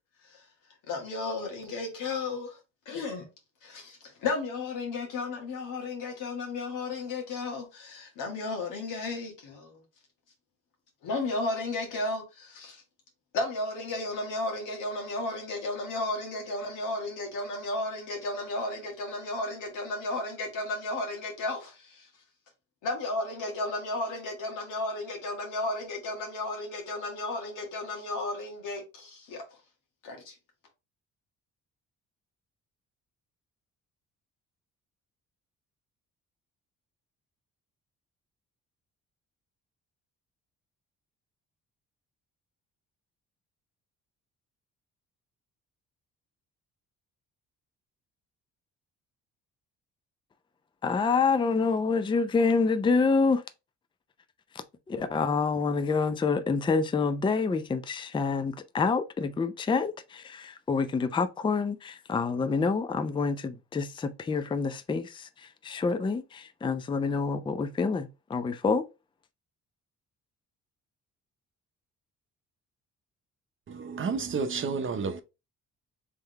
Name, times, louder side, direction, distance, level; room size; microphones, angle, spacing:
voice 1, 0.9-2.5 2.9-3.2 3.6-3.9 4.2-9.7 11.0-12.7 13.3-21.7 22.8-29.4 30.0-30.2, left 2 dB, 90° left, 1.6 m, -33 dB
voice 2, 50.8-53.4 54.9-68.8, left 4 dB, 15° left, 0.4 m, -27 dB
voice 3, 73.7-75.2, right 5 dB, 40° right, 0.7 m, -31 dB
3.7 x 3.4 x 3.1 m
cardioid pair, 90°, 30 cm